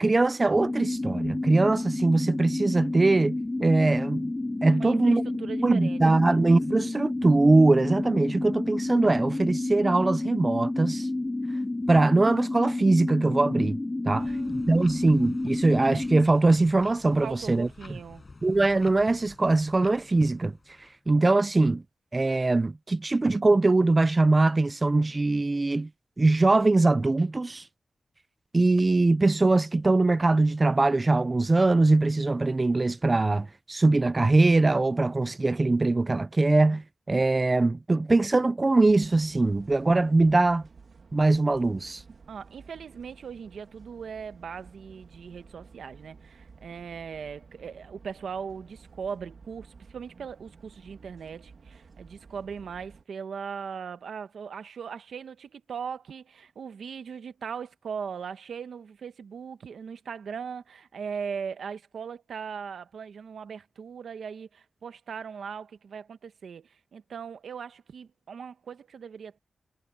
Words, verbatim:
Criança é outra história. Criança, assim, você precisa ter... É, é Uma todo um infraestrutura diferente. cuidado, uma infraestrutura, exatamente. O que eu estou pensando é oferecer aulas remotas para... Não é uma escola física que eu vou abrir, tá? Então, Hum, assim, isso acho que faltou essa informação para faltou você, um né? pouquinho. Não é, não é essa escola, essa escola não é física. Então, assim, é, que tipo de conteúdo vai chamar a atenção de jovens adultos e pessoas que estão no mercado de trabalho já há alguns anos e precisam aprender inglês para subir na carreira ou para conseguir aquele emprego que ela quer? É, tô pensando com isso, assim, agora me dá mais uma luz. Ah, infelizmente, hoje em dia, tudo é base de redes sociais, né? É, é, o pessoal descobre cursos, principalmente pela, os cursos de internet, é, descobrem mais pela... Ah, só achou, achei no TikTok o vídeo de tal escola, achei no Facebook, no Instagram, é, a escola está planejando uma abertura e aí postaram lá o que, que vai acontecer. Então, eu acho que uma coisa que você deveria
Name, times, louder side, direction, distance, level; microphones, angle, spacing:
voice 1, 0.0-4.3 4.6-5.2 5.6-11.1 11.9-13.8 14.1-17.7 18.4-20.5 21.1-21.8 22.1-25.9 26.2-27.7 28.5-40.6 41.1-42.0, right 2 dB, 30° right, 0.5 m, -22 dB
High Pitched Windy Drone, 0.6-16.2, left 2 dB, 20° left, 0.7 m, -30 dB
voice 2, 4.7-6.2 14.0-15.1 17.2-18.3 42.3-69.4, right 6 dB, 85° right, 1.2 m, -39 dB
sound 1, 14.2-21.0, left 3 dB, 35° left, 5.2 m, -50 dB
sound 2, 38.8-53.0, right 5 dB, 60° right, 2.1 m, -53 dB
wide cardioid pair, 95°, 0 cm